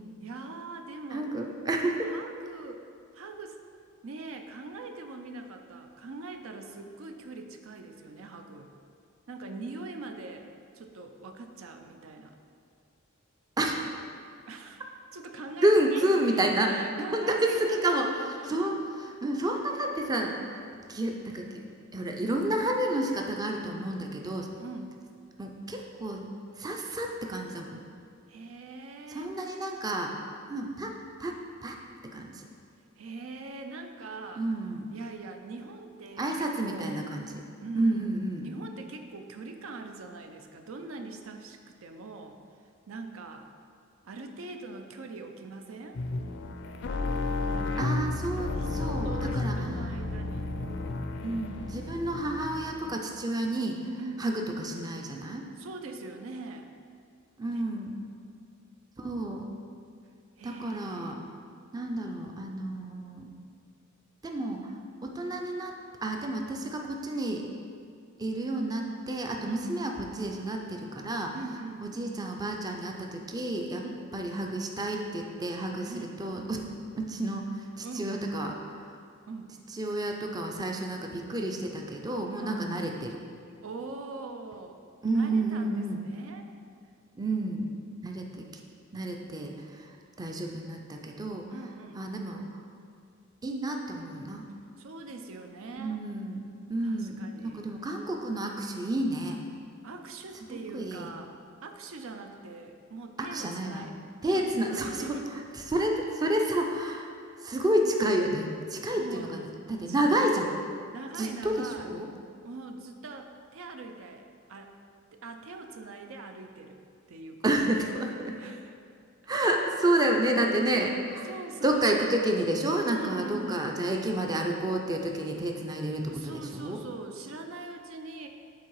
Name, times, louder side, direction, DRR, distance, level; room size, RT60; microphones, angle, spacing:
voice 1, 0.2-1.3 2.1-3.6 4.0-8.7 9.3-10.5 10.7-12.4 14.5-14.9 15.1-18.6 24.6-25.0 28.3-29.4 33.0-34.4 34.9-37.0 37.6-38.2 38.4-42.4 42.9-43.5 44.0-46.0 47.5-47.9 48.6-50.6 54.0-54.3 55.6-56.7 57.5-57.6 60.4-61.3 69.5-69.7 71.3-71.9 73.8-74.0 75.9-76.2 77.8-78.1 79.3-79.6 82.4-82.8 83.6-84.8 85.1-86.5 91.5-92.1 94.8-96.0 96.8-97.7 99.8-101.3 101.6-104.0 104.2-105.3 108.9-109.4 109.9-110.0 110.9-111.9 112.4-114.7 115.1-116.8 117.1-117.5 118.3-118.7 120.7-122.2 122.9-123.7 126.1-128.3, right 3 dB, 80° right, 5 dB, 0.5 m, -42 dB
voice 2, 1.1-2.1 13.6-13.9 15.6-16.8 17.1-20.6 20.9-21.6 21.9-24.5 25.4-26.3 26.6-27.8 29.1-30.1 30.5-31.4 31.6-31.8 32.1-32.4 34.4-34.9 36.2-37.4 37.8-38.4 47.8-49.6 51.2-53.9 54.2-55.4 57.4-57.9 59.0-59.5 60.4-61.2 61.7-63.3 64.2-64.6 65.0-67.5 68.2-71.4 71.8-73.8 74.1-76.7 77.0-78.6 78.9-79.0 79.7-83.2 85.0-86.0 87.2-87.7 88.0-88.5 88.9-89.9 90.2-91.5 92.0-92.5 93.4-94.5 95.8-96.4 96.7-99.4 100.5-101.1 103.2-103.9 104.2-105.2 105.5-107.1 107.4-109.4 109.7-110.5 111.2-112.1 117.4-118.4 119.3-121.3 121.6-126.8, right 1 dB, 20° right, 2 dB, 0.4 m, -30 dB
sound 1, 45.9-52.9, left 2 dB, 60° left, 0.4 m, -32 dB
7.3 x 3.8 x 4.6 m, 2.3 s
head